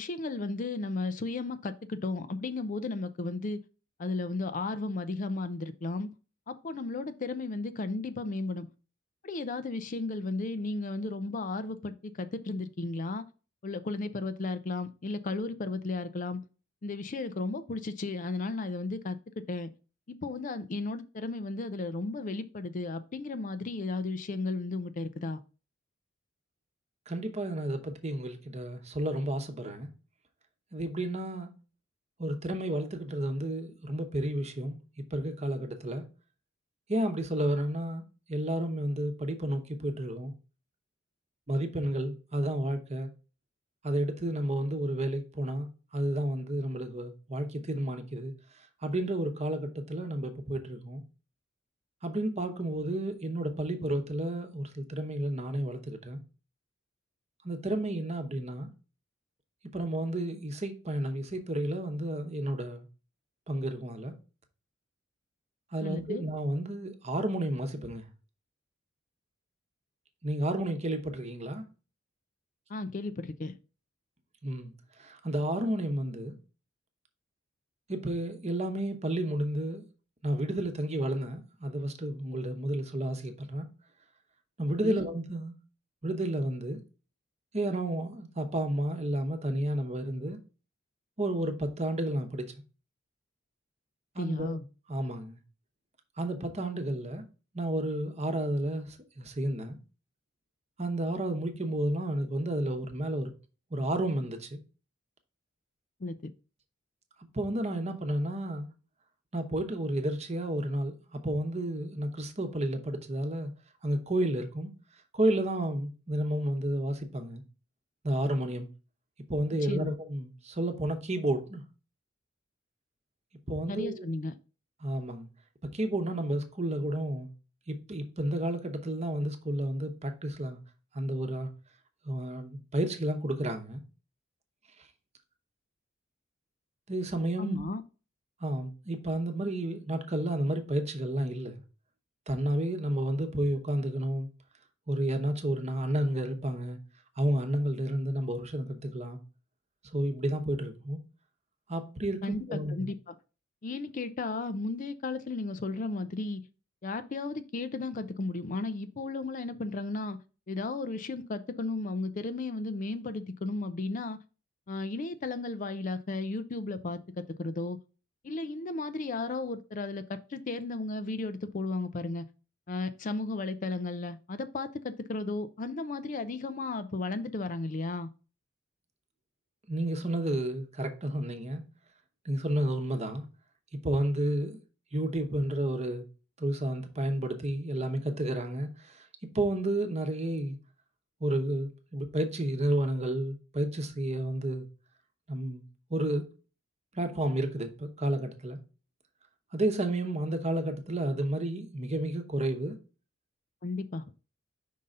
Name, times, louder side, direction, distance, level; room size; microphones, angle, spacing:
voice 1, 0.0-3.6 4.0-6.1 6.5-8.7 9.2-13.2 13.6-16.4 16.8-19.7 20.1-25.4 65.8-66.2 72.7-73.6 84.8-85.1 94.2-94.6 106.0-106.2 119.7-119.9 123.7-124.3 137.4-137.8 152.2-153.1 153.6-156.4 156.8-160.2 160.5-164.2 164.7-167.0 167.4-167.8 168.2-172.2 172.7-178.1 203.6-204.0, left 3 dB, 40° left, 0.5 m, -34 dB
voice 2, 27.1-29.9 30.7-31.5 32.2-34.8 35.1-36.1 36.9-40.3 41.5-43.1 43.8-48.3 48.8-51.0 52.0-56.2 57.4-58.7 59.7-62.8 63.5-64.1 65.7-68.1 70.2-71.6 74.4-76.4 77.9-79.9 80.2-83.7 84.6-85.6 86.0-86.8 87.5-90.4 91.2-92.5 94.1-94.6 94.9-95.4 96.2-97.2 97.5-99.8 100.8-103.3 103.7-104.6 107.3-108.7 109.3-113.5 113.8-114.7 115.1-117.4 118.0-118.7 119.3-121.6 123.5-124.1 124.8-125.3 125.6-127.3 127.7-130.6 130.9-131.5 132.0-133.8 136.9-137.6 138.4-141.6 142.3-144.3 144.9-146.8 147.2-149.2 149.9-151.0 151.7-152.9 179.7-181.6 182.2-183.2 183.8-184.6 184.9-186.0 186.4-190.6 191.2-194.7 195.3-195.6 195.9-196.3 196.9-198.6 199.5-202.8, right 1 dB, 35° right, 0.9 m, -31 dB
5.5 x 3.8 x 5.4 m
head